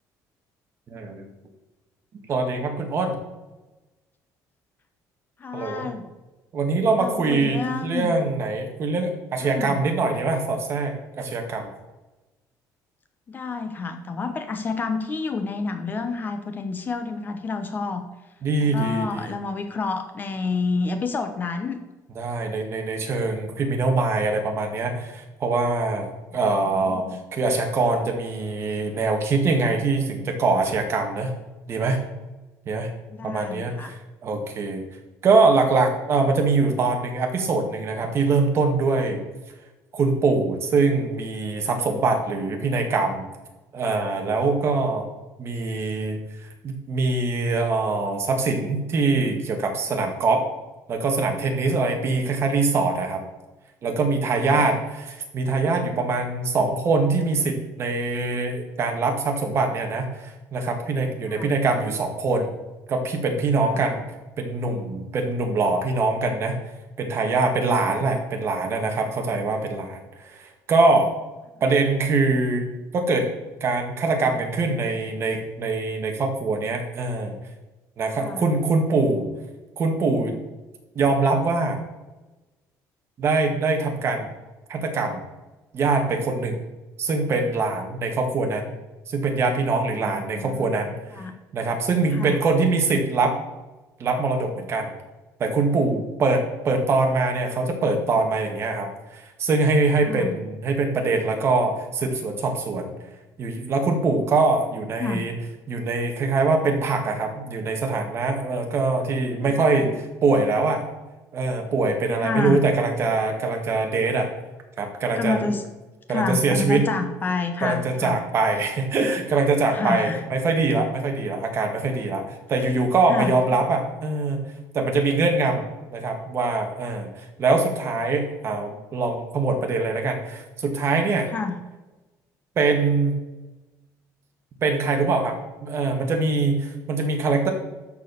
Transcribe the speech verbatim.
เออสวัสดีครับคุณอ้นค่ฮัลโหละวันนี้เรามาคุยคุยเรื่องเรื่องไหนคุยเรื่องอาชอืมญากรรมนิดหน่อยดีป่ะสอดแทรกอาชญากรรมได้ค่ะแต่ว่าเป็นอาชญากรรมที่อยู่ในหนังเรื่อง High Potential ดีไหมคะที่เราชอบดีแล้วก็ดีดีเรามาวิเคราะห์ในเอพิโซดนั้นได้ในในในเชิง criminal mind อะไรประมาณเนี้ยเพราะว่าเอ่อคืออาชญากรจะมีแนวคิดยังไงที่ถึงจะก่ออาชญากรรมนะดีไหมดีไหมประได้มาณเนี้ยค่ะโอเคก็หลักๆเอ่อมันจะมีอยู่ตอนหนึ่งอพิโซดหนึ่งนะครับที่เริ่มต้นด้วยคุณปู่ซึ่งมีทรัพย์สมบัติหรือพินัยกรรม เอ่อแล้วก็มีมีเอ่อทรัพย์สินที่เกี่ยวกับสนามกอล์ฟแล้วก็สนามเทนนิสอะไรมีคล้ายๆรีสอร์ทนะครับแล้วก็มีทายาทมีทายาทอยู่ประมาณสองคนที่มีสิทธิ์ในการรับทรัพย์สมบัติเนี่ยนะนะครับพี่ในอยู่ในพินัยกรรมอยู่สองคนก็พี่เป็นพี่น้องกันเป็นหนุ่มเป็นหนุ่มหล่อพี่น้องกันนะเป็นทายาทเป็นหลานแหละเป็นหลานนะครับเข้าใจว่าเป็นหลานก็ประเด็นคือก็เกิด การฆาตกรรมกันขึ้นในในในในครอบครัวเนี้ยเออนะครับคุณค่ะคุณปู่คุณปู่ยอมรับว่าได้ได้ทำการฆาตกรรมญาติไปคนหนึ่งซึ่งเป็นหลานในครอบครัวนั้นซึ่งเป็นญาติพี่น้องหรือหลานในครอบครัวนั้นค่ะนะครับซึ่งมีเป็นคนค่ะที่มีสิทธิ์รับรับมรดกเหมือนกันแต่คุณปู่เปิดเปิดตอนมาเนี่ยเขาจะเปิดตอนมาอย่างเงี้ยครับซึ่งให้ให้เป็นค่ะให้เป็นประเด็นแล้วก็สืบสวนสอบสวน อยู่แล้วคุณปู่ก็อยู่ในค่ะอยู่ในคล้ายๆว่าเป็นผักอะครับอยู่ในสถานะแล้วก็ที่ไม่ค่อยป่วยแล้วอะเออป่วยเป็นอะไรไม่รู้แต่ค่ะกำลังจะกำลังจะเดทอะครับกำลังจะกำลังจะกำลังค่ะจะเสียชีวิตกำลังจะจากไปค่ะกำลังจะจาค่ะกไปกำลังจะจากไปค่ะไม่ค่อยดีแล้วไม่ค่อยดีแล้วอาการไม่ค่อยดีแล้วแต่อยู่ๆก็ออกมายอมค่ะรับอะเออแต่มันจะมีเงื่อนงำนะครับว่าเออแล้วสุดท้ายอ่าลองขมวดประเด็นเลยแล้วกันสุดท้ายเนี่ยค่ะเป็น เป็นใครรู้เปล่าครับเออมันจะมีมันจะมีคาแรคเตอร์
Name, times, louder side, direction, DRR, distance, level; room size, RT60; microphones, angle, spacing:
voice 1, 0.9-1.3 2.3-3.2 5.5-5.9 6.5-11.7 18.4-19.3 22.2-27.1 27.3-31.3 31.7-32.0 32.7-32.9 33.2-33.9 34.2-34.8 35.2-39.2 39.9-43.3 43.7-45.1 45.4-46.2 46.6-50.5 50.9-53.2 53.8-62.5 62.9-64.0 64.4-66.6 67.0-71.1 71.6-72.7 72.9-73.3 73.6-77.3 78.0-79.3 79.8-80.4 81.0-81.8 83.2-84.3 84.7-85.2 85.7-86.6 87.0-88.7 89.1-91.0 91.5-93.4 94.0-94.9 95.4-102.9 103.4-105.4 105.7-110.8 111.3-114.3 114.8-115.5 116.1-116.9 117.6-124.4 124.7-125.7 125.9-131.3 132.6-133.2 134.6-137.5, right 3 dB, 40° right, 4 dB, 1.8 m, -23 dB
voice 2, 5.4-6.1 7.0-8.1 9.4-9.9 13.3-18.0 18.6-21.8 26.7-27.2 33.1-34.0 54.4-54.6 61.3-61.5 63.7-63.8 67.8-68.0 78.2-78.4 90.0-90.7 91.1-91.3 92.1-92.4 100.1-100.4 105.0-105.2 112.2-112.6 115.2-115.6 116.1-118.2 119.7-120.2 123.1-123.3 131.3-131.6, left 4 dB, 25° left, 7 dB, 0.9 m, -29 dB
12.5 x 4.7 x 6.8 m, 1.1 s
cardioid pair, 155°, 7 cm